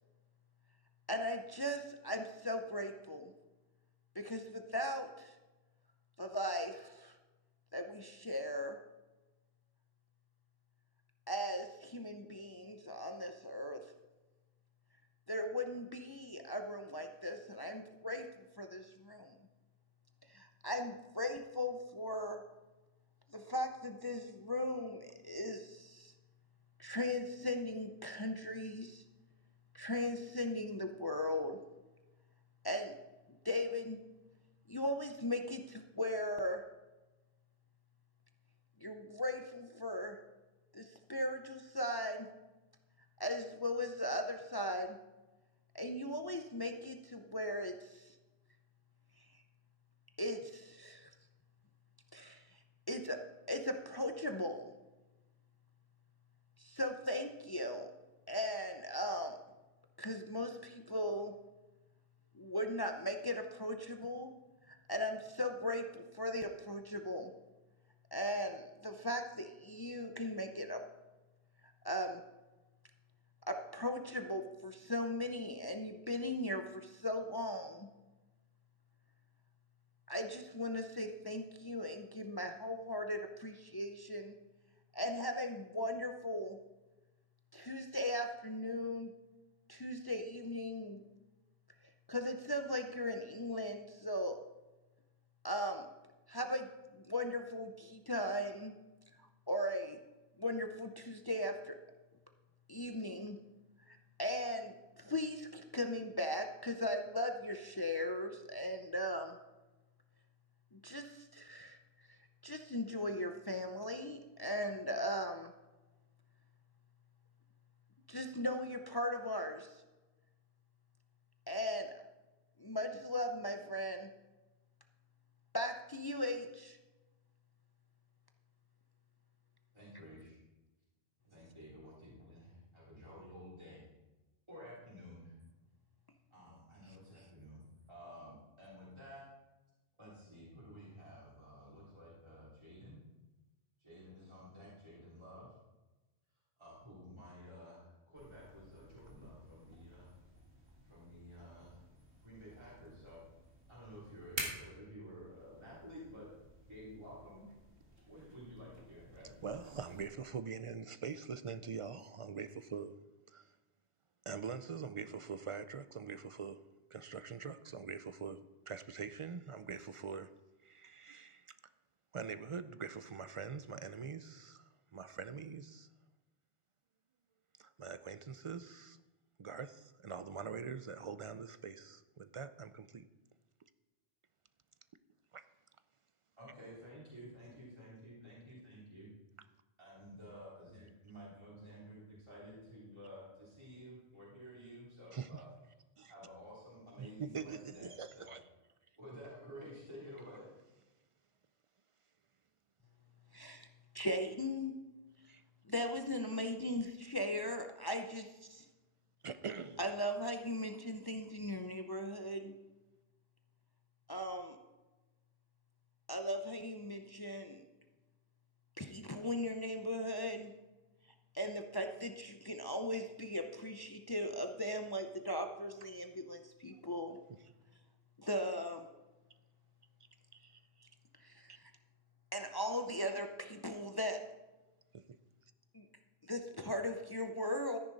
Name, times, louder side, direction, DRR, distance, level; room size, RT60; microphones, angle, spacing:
voice 1, 1.1-3.3 4.1-5.3 6.2-7.2 7.7-8.8 11.3-13.8 15.3-18.3 18.6-19.3 20.3-22.4 23.3-26.1 26.8-29.0 29.7-31.6 32.6-32.9 33.4-34.0 34.7-36.6 38.8-40.2 40.7-42.3 43.2-45.0 45.7-48.1 50.2-51.1 52.1-52.4 52.9-53.2 53.5-54.7 56.6-57.9 58.3-59.4 60.0-61.3 62.3-64.3 64.7-67.3 68.1-70.8 71.8-72.2 73.5-77.9 80.1-84.4 84.9-86.6 87.5-89.1 89.7-91.0 92.1-94.4 95.4-95.9 96.3-96.7 96.9-98.7 99.5-100.0 100.4-101.8 102.7-103.4 103.9-109.4 110.7-111.8 112.4-115.5 118.1-119.8 121.5-121.9 122.6-124.1 125.5-126.8 203.3-203.7 203.9-204.7 205.7-208.6 209.8-212.5 214.1-214.6 216.1-217.6 218.8-220.5 221.3-227.2 228.2-228.9 231.2-231.6 232.3-234.2 235.7-235.9 236.2-237.8, left 1 dB, 25° left, 5 dB, 0.6 m, -38 dB
voice 2, 129.7-130.4 131.2-133.8 134.5-135.4 136.3-139.3 140.0-143.0 143.8-145.6 146.6-150.1 150.8-151.8 152.2-153.2 153.7-156.3 156.7-157.5 158.0-159.6 186.4-189.1 189.8-195.5 196.1-198.3 199.0-200.5, equal, 25° right, -8 dB, 3.3 m, -52 dB
sound 1, 148.2-160.0, right 1 dB, 75° right, 2.5 m, -51 dB
voice 3, 159.4-162.9 163.3-163.5 164.3-166.6 166.9-168.4 168.7-170.3 170.6-171.5 172.1-175.9 177.6-179.0 179.4-183.1 185.3-185.4 195.1-195.4 196.0-196.1 197.0-198.4 205.3-205.4 209.2-209.8 227.3-227.4 230.3-230.9 231.5-231.6 234.9-235.1, right 6 dB, 55° right, 12 dB, 0.3 m, -44 dB
13.5 x 10.5 x 4.0 m, 1.1 s
omnidirectional pair, 1.1 m